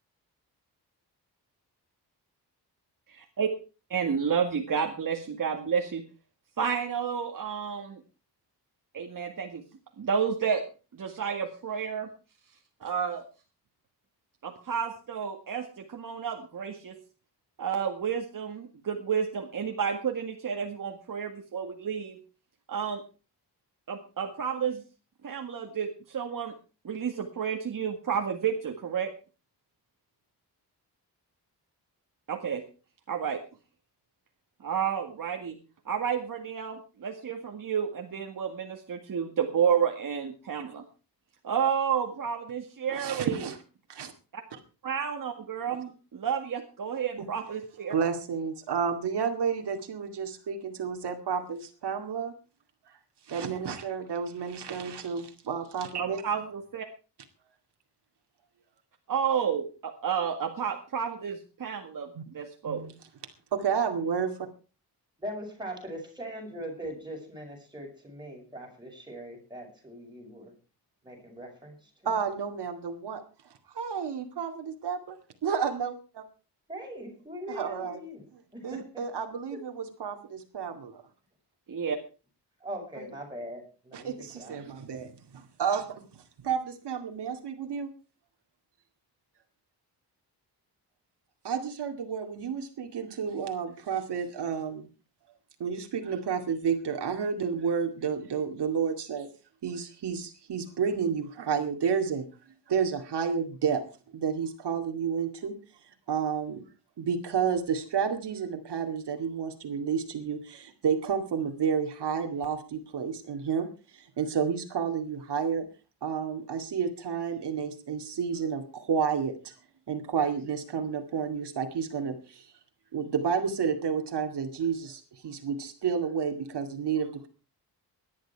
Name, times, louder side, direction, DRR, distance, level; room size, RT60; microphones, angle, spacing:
voice 1, 3.9-6.0 6.6-8.0 8.9-9.6 10.0-10.6 10.9-12.1 12.8-13.2 14.4-17.0 17.6-22.2 22.7-23.0 23.9-24.8 25.2-26.5 26.8-29.1 32.3-32.6 33.1-33.4 34.6-35.6 35.9-40.9 41.4-43.4 44.3-44.4 44.8-47.9 56.0-56.9 59.1-62.8 81.7-82.0, right 7 dB, 50° right, 3 dB, 2.0 m, -30 dB
voice 2, 42.9-43.6 43.9-44.1 45.7-45.8 47.2-47.3 47.9-52.3 53.3-56.4 62.1-62.2 62.7-62.9 63.5-64.5 72.0-73.2 73.7-75.2 75.4-76.2 77.5-78.0 78.6-81.0 83.0-83.1 83.9-86.1 86.4-87.9 91.4-94.9 95.6-99.3 99.6-102.3 102.7-103.8 104.1-105.6 106.1-106.6 107.0-115.7 116.0-119.5 119.9-122.5 122.9-127.3, right 6 dB, 75° right, 5 dB, 2.4 m, -31 dB
voice 3, 65.2-70.5 71.0-72.2 76.7-78.2 78.5-79.1 79.5-79.6 82.6-84.7, equal, 10° right, 0 dB, 6.8 m, -41 dB
18.5 x 11.5 x 4.7 m, 0.35 s
wide cardioid pair, 165°, 41 cm